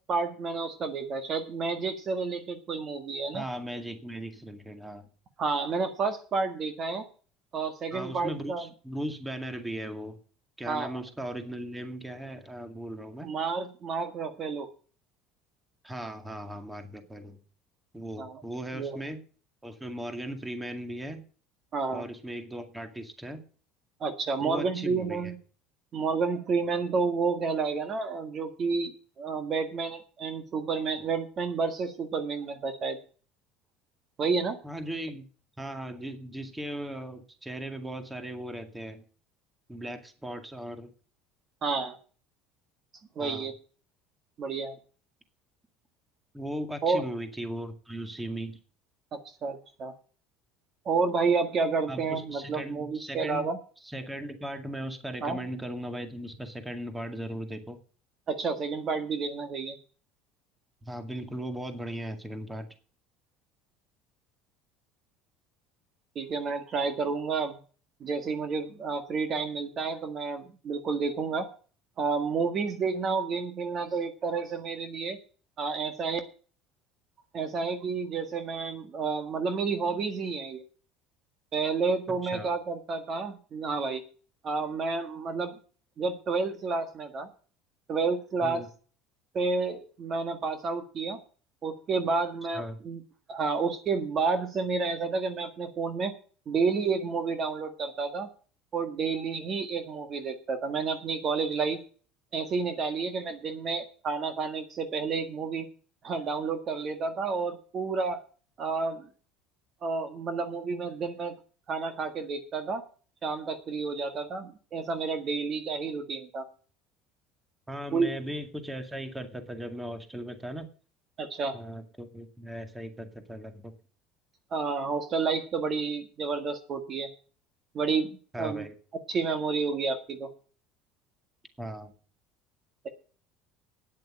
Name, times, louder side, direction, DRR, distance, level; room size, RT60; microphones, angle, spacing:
voice 1, 0.1-3.4 5.4-7.0 7.5-8.6 10.7-11.0 13.2-14.7 18.2-18.3 18.7-19.0 21.7-22.1 24.0-25.4 25.9-33.0 34.2-34.6 41.6-42.0 43.1-43.5 44.4-44.8 46.8-47.0 49.1-50.0 50.8-53.6 55.2-55.4 58.3-59.8 66.1-67.6 68.0-71.5 72.0-75.2 75.6-76.2 77.3-80.6 81.5-84.0 84.4-85.6 86.0-87.3 87.9-88.6 89.3-91.2 91.6-93.0 93.3-96.1 96.5-98.3 98.7-101.8 102.3-105.7 106.0-108.2 108.6-109.1 109.8-111.3 111.7-112.8 113.2-116.4 117.9-118.1 121.2-121.6 124.5-127.1 127.7-128.7 129.1-130.3, right 4 dB, 40° right, 8 dB, 1.6 m, -30 dB
voice 2, 3.3-5.1 7.9-10.2 10.6-13.3 15.8-17.4 17.9-19.2 19.6-21.2 21.9-23.4 24.4-25.3 34.6-35.3 35.6-39.0 39.7-40.9 43.2-43.5 46.3-48.6 51.9-53.5 53.8-57.8 60.8-62.7 82.2-82.5 88.4-88.7 92.5-92.8 117.7-120.7 121.5-123.7 128.3-128.7 131.6-131.9, right 1 dB, 10° right, 8 dB, 2.0 m, -38 dB
9.6 x 7.7 x 8.8 m, 0.40 s
supercardioid pair, 110°, 0 cm